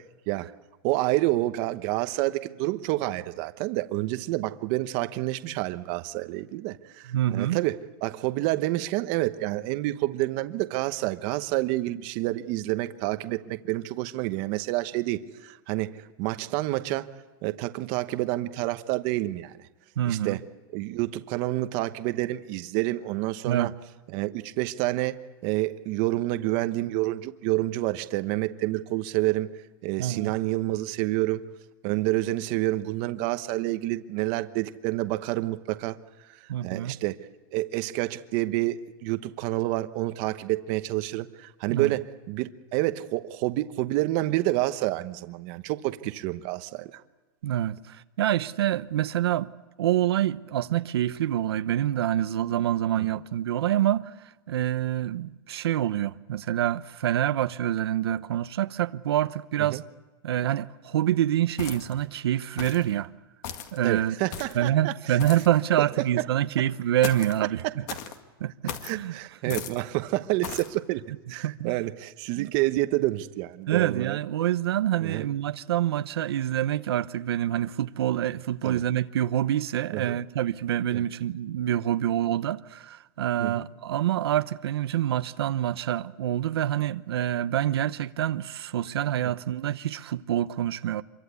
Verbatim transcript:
Ya o ayrı, o Ga- Galatasaray'daki durum çok ayrı zaten de. Öncesinde bak, bu benim sakinleşmiş halim Galatasaray'la ilgili de. Hı Ee, hı. tabii bak, hobiler demişken evet, yani en büyük hobilerimden biri de Galatasaray. Galatasaray'la ilgili bir şeyleri izlemek, takip etmek benim çok hoşuma gidiyor. Yani mesela şey değil, hani maçtan maça e, takım takip eden bir taraftar değilim yani. Hı hı. İşte e, YouTube kanalını takip ederim, izlerim. Ondan Evet. sonra e, üç beş tane e, yorumuna güvendiğim yorumcu, yorumcu var işte. Mehmet Demirkol'u severim. E, Hı hı. Sinan Yılmaz'ı seviyorum. Önder Özen'i seviyorum. Bunların Galatasaray'la ilgili neler dediklerine bakarım mutlaka. Hı E, hı. işte e, Eski Açık diye bir YouTube kanalı var. Onu takip etmeye çalışırım. Hani Evet. böyle bir, evet, ho- hobi hobilerimden biri de Galatasaray aynı zamanda. Yani çok vakit geçiriyorum Galatasaray'la. Evet. Ya işte mesela o olay aslında keyifli bir olay. Benim de hani za- zaman zaman Hı hı. yaptığım bir olay ama e, şey oluyor. Mesela Fenerbahçe özelinde konuşacaksak bu artık Hı biraz hı. e, hani hobi dediğin şey insana keyif verir ya. E, Evet. Fener, Fenerbahçe artık insana keyif vermiyor abi. Evet, ma- maalesef öyle. Yani sizinki eziyete dönüştü yani, doğal Evet olarak. yani o yüzden Hı hani hı. maçtan maça izlemek artık benim hani futbol e, futbol Tabii. izlemek bir hobi ise Hı hı. e, tabii ki be- benim Hı için bir hobi o, o da. E, hı. Hı. Ama artık benim için maçtan maça oldu ve hani e, ben gerçekten sosyal hayatımda hiç futbol konuşmuyorum.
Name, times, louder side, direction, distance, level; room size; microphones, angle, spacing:
voice 1, 0.8-17.1 17.4-19.5 20.1-20.4 20.7-23.7 24.1-29.5 29.8-31.4 31.8-36.0 36.6-47.0 59.7-59.8 63.8-65.2 66.0-66.1 66.6-66.7 68.8-71.0 71.3-74.2 75.0-75.3 78.6-78.8 79.9-80.2 80.9-81.0 83.4-83.6, right 17 dB, 35° right, 1.0 m, -28 dB
voice 2, 7.1-7.6 20.0-20.4 23.4-23.7 30.0-30.3 36.5-37.0 41.7-41.9 47.4-49.5 49.8-59.8 60.2-63.1 63.7-64.2 64.5-67.6 68.4-69.2 69.5-69.6 71.4-71.8 72.4-72.5 73.7-91.0, right 12 dB, 85° right, 0.8 m, -26 dB
sound 1, 61.6-62.1 62.6-62.9 63.4-63.8 64.3-64.7 65.2-65.6 67.0-67.4 67.9-68.2 68.7-69.0 69.5-69.8 70.4-70.7, left 9 dB, 45° left, 2.1 m, -36 dB
26.5 x 23.5 x 8.3 m
supercardioid pair, 165°, 13 cm